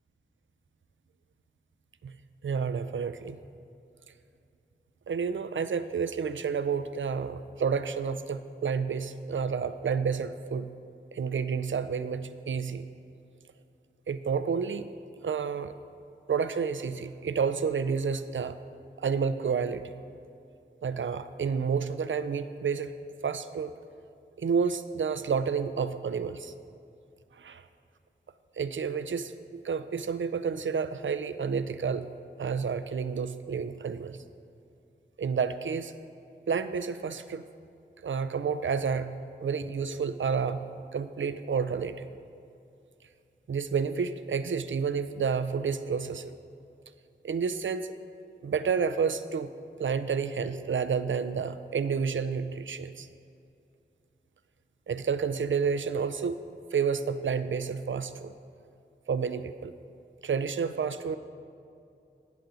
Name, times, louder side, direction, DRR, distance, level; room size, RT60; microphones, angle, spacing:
voice 1, 2.4-3.4 5.1-10.7 11.1-12.9 14.1-14.9 15.2-15.7 16.3-18.6 19.0-19.9 20.8-22.9 23.2-23.7 24.4-26.5 27.4-27.6 28.6-32.1 32.4-34.2 35.2-35.9 36.5-37.4 38.0-39.2 39.4-40.7 40.9-42.1 43.5-46.3 47.2-47.9 48.4-49.5 49.8-53.1 54.9-56.4 56.7-58.3 59.1-59.7 60.2-61.2, right 6 dB, 75° right, 12 dB, 0.4 m, -30 dB
10.5 x 5.2 x 5.6 m, 2.5 s
wide cardioid pair, 45°, 20 cm